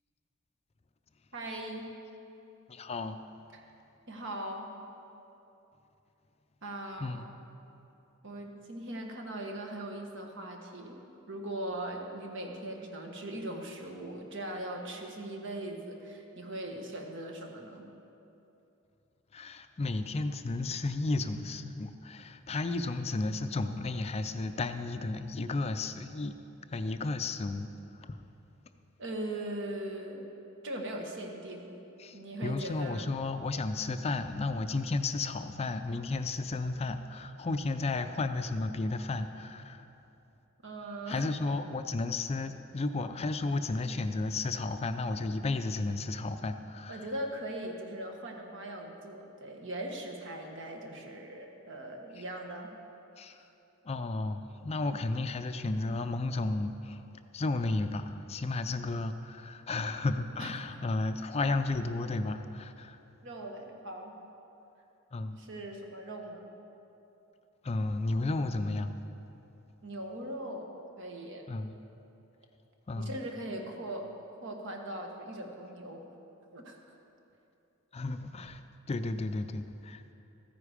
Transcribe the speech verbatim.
嗨，你好。你好。啊、嗯我今天看到一个很有意思的话题：如果你每天只能吃一种食物，这样要持续一辈子，你会选择什么呢？每天只能吃一种食物，它一种指的是种类还是单一的一个食一呃一个食物？呃，这个没有限定，你会比如说，我觉得，说我想吃饭，那我今天吃炒饭，明天吃蒸饭，后天再换个什么别的饭，嗯、还是说我只能吃？如果还是说我只能选择吃炒饭，那我就一辈子只能吃炒饭。我觉得可以，就是换着花样做。对，原食材应该就是呃一样的。哦，那我肯定还是选择某种肉类吧，起码这个呃花样最多，对吧？肉类，好，嗯是什么肉呢？嗯、呃牛肉怎么样？牛肉可以。嗯你甚至嗯，可以扩扩宽到就是一整头牛。对对对对对，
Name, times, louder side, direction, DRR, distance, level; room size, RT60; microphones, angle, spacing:
voice 1, 1.3-1.9 4.1-4.7 6.6-7.2 8.2-17.8 29.0-30.3 30.6-31.7 32.1-33.1 40.6-41.3 46.9-52.7 53.3-53.5 60.4-60.5 63.2-64.2 65.4-66.5 69.8-70.7 71.0-71.5 72.9-74.1 74.4-76.1 76.5-76.8, right 1 dB, 60° right, 2 dB, 1.4 m, -40 dB
voice 2, 2.7-3.2 7.0-7.3 19.3-26.3 26.7-28.2 32.0-39.9 41.1-47.1 52.2-52.3 53.2-53.4 53.8-57.0 57.3-63.0 65.1-65.4 67.6-69.1 71.5-71.7 72.9-73.2 77.9-80.0, left 3 dB, 30° left, 9 dB, 0.4 m, -33 dB
14.0 x 9.7 x 5.0 m, 2.8 s
head